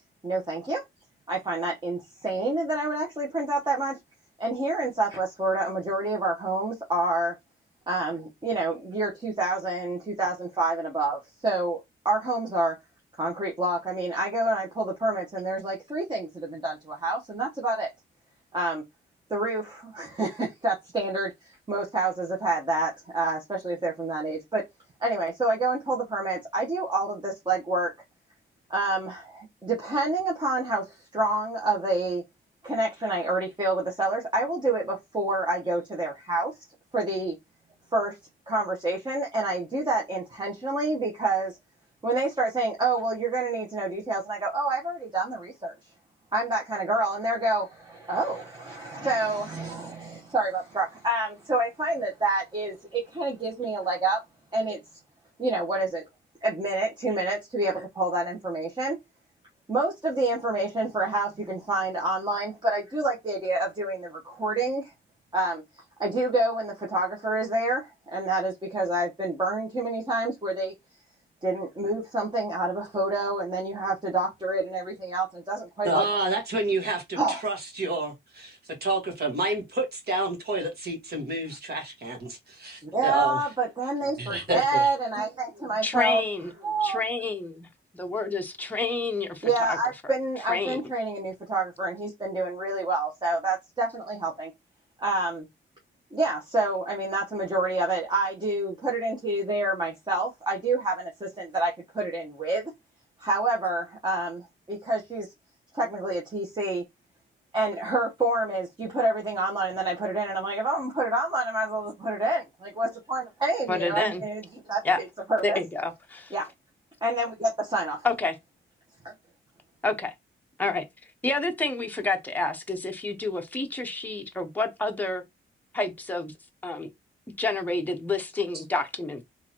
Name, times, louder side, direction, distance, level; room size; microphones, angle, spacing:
voice 1, 0.2-0.8 1.3-4.0 4.4-7.3 7.9-11.8 12.0-12.7 13.2-17.9 18.5-18.8 19.3-21.3 21.7-24.6 25.0-27.9 28.7-32.2 32.6-36.5 36.9-37.3 37.9-38.1 38.5-41.5 42.0-45.7 46.3-54.2 54.5-54.8 55.4-56.0 56.4-59.0 59.7-64.9 65.3-65.6 66.0-70.7 71.4-76.1 77.2-77.4 82.8-86.2 86.6-87.0 89.4-94.5 95.0-95.5 96.1-102.7 103.2-105.3 105.7-106.8 107.5-114.4 114.7-115.6 116.3-116.5 117.0-118.0, right 2 dB, 20° right, 1.1 m, -28 dB
voice 2, 75.8-83.4 84.2-84.9, right 2 dB, 50° right, 1.6 m, -29 dB
voice 3, 85.8-86.5 86.8-87.7 87.9-89.8 90.5-90.8 113.7-114.2 114.8-115.0 115.4-116.3 118.0-118.3 119.8-120.1 120.6-120.8 121.2-125.2 125.7-126.3 126.6-126.9 127.4-129.2, left 3 dB, 10° left, 0.7 m, -29 dB
3.7 x 2.6 x 2.9 m
cardioid pair, 90°, 21 cm